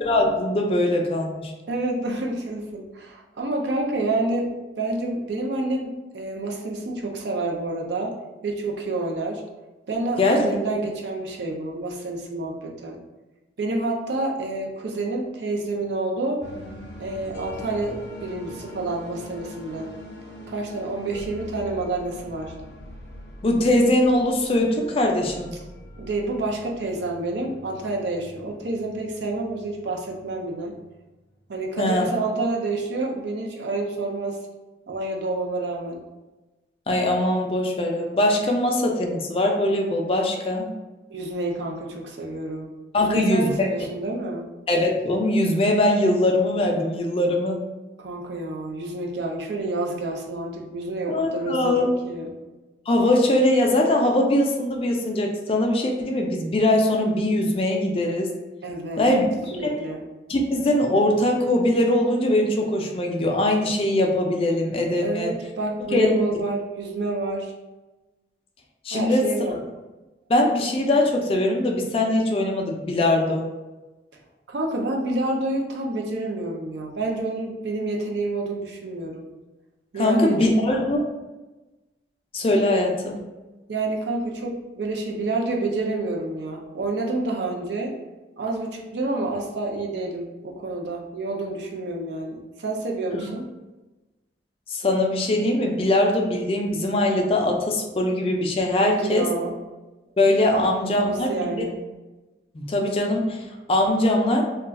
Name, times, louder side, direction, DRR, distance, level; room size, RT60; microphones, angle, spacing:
voice 1, 0.0-1.5 10.2-10.4 23.4-25.5 31.8-32.0 36.9-40.7 42.9-43.5 44.7-47.6 51.1-51.9 52.9-58.3 59.0-59.8 60.3-65.3 65.9-66.1 68.8-69.3 70.3-73.5 80.0-81.0 82.3-83.2 94.7-99.3 100.2-101.7 102.5-104.5, left 1 dB, 30° left, 1 dB, 0.4 m, -21 dB
voice 2, 1.7-4.5 4.8-8.1 8.4-9.4 9.9-13.0 13.6-16.4 17.0-19.9 20.5-22.5 26.0-30.7 31.5-34.4 34.9-36.0 41.1-42.7 43.0-44.5 48.0-52.3 58.6-59.2 59.5-60.0 65.0-67.5 68.9-69.6 74.5-79.3 79.9-80.5 83.7-87.9 88.4-93.4 98.8-99.6 100.5-100.7 101.0-101.8, right 2 dB, 75° right, 0 dB, 0.5 m, -28 dB
sound 1, 16.4-31.5, left 1 dB, 65° left, 0.7 m, -43 dB
2.3 x 2.3 x 3.9 m, 1.1 s
head